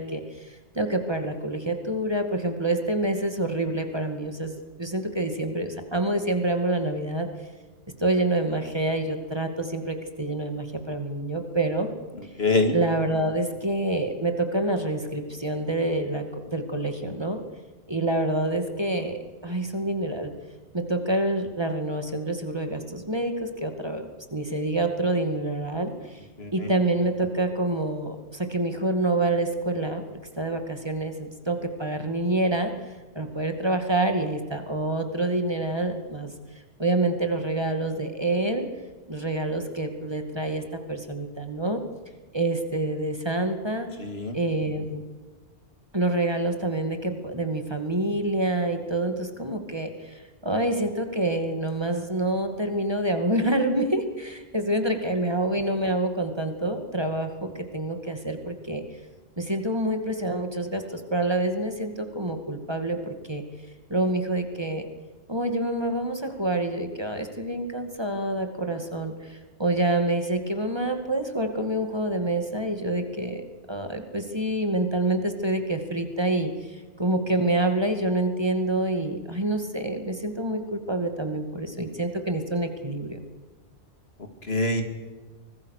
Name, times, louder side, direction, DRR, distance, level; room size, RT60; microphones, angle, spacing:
voice 1, 0.0-4.5 4.8-7.3 8.0-11.9 12.7-16.2 16.5-17.4 17.9-19.2 19.4-20.3 20.7-26.2 26.5-30.0 30.4-32.7 33.1-36.3 36.8-38.7 39.1-41.8 42.3-43.9 44.3-45.0 45.9-58.8 59.4-63.4 63.9-64.8 65.3-73.4 73.7-83.2, right 1 dB, 25° right, 6 dB, 2.2 m, -27 dB
voice 2, 12.4-12.7 26.4-26.7 44.0-44.4 84.5-84.8, left 2 dB, 65° left, 6 dB, 2.8 m, -24 dB
24.5 x 19.5 x 6.6 m, 1.3 s
omnidirectional pair, 1.1 m